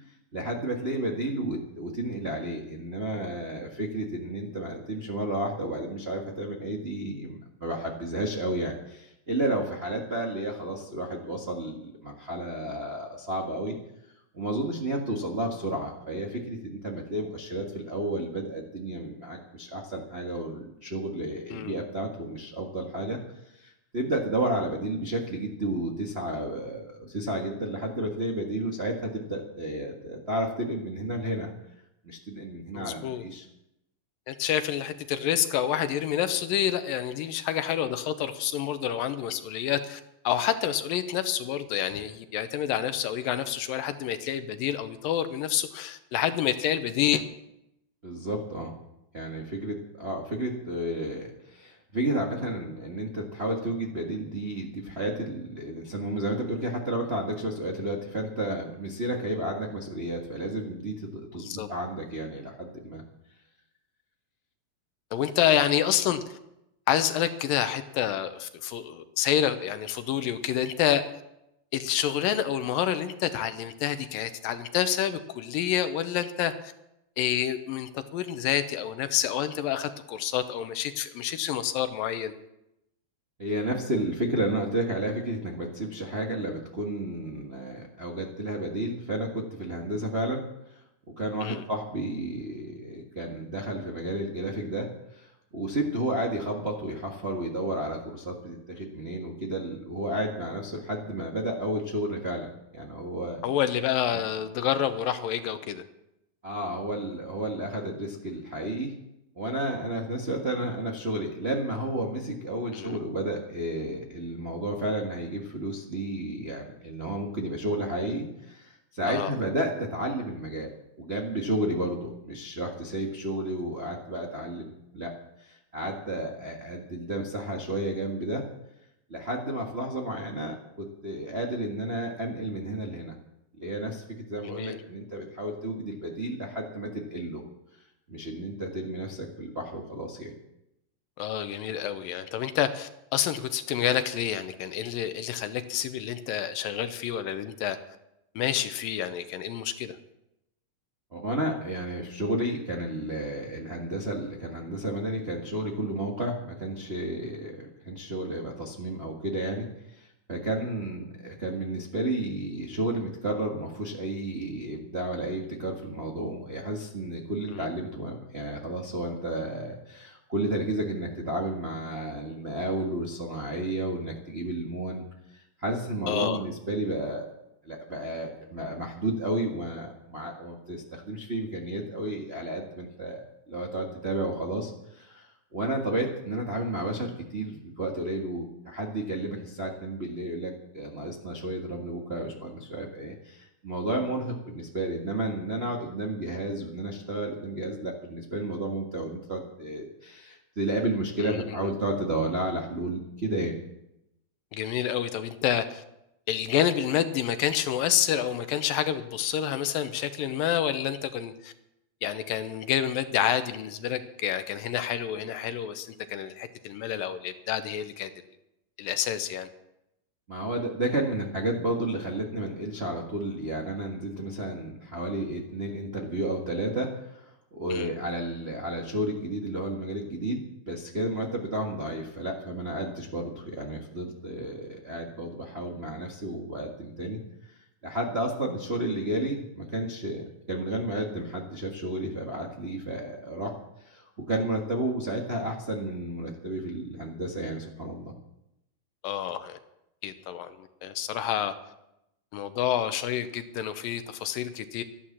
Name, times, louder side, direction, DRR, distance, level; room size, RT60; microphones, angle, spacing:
voice 1, 0.3-13.7 14.3-23.2 23.4-31.5 32.0-33.5 48.0-48.7 49.1-63.0 83.4-90.4 90.7-90.8 91.2-94.9 95.1-103.4 104.1-104.2 106.4-108.9 109.3-120.7 121.0-125.1 125.4-128.4 129.1-133.1 133.6-134.0 134.3-137.4 138.1-140.3 151.1-175.0 175.3-177.3 177.6-203.5 220.3-237.2 237.8-243.5 243.8-248.1, right 1 dB, 75° right, -1 dB, 0.5 m, -32 dB
voice 2, 32.7-33.2 34.3-47.2 61.4-61.7 65.1-66.4 66.9-71.0 71.7-76.7 77.2-82.3 91.4-91.6 103.4-105.8 112.7-113.0 119.1-119.3 134.4-134.8 141.2-147.8 148.4-150.0 167.5-167.7 176.1-176.4 201.2-201.5 204.5-205.8 206.3-211.5 212.0-218.1 218.8-219.5 227.7-227.9 249.0-249.6 250.0-251.5 252.3-254.8, left 10 dB, 80° left, 11 dB, 2.5 m, -28 dB
13.5 x 11.5 x 7.3 m, 0.85 s
omnidirectional pair, 4.2 m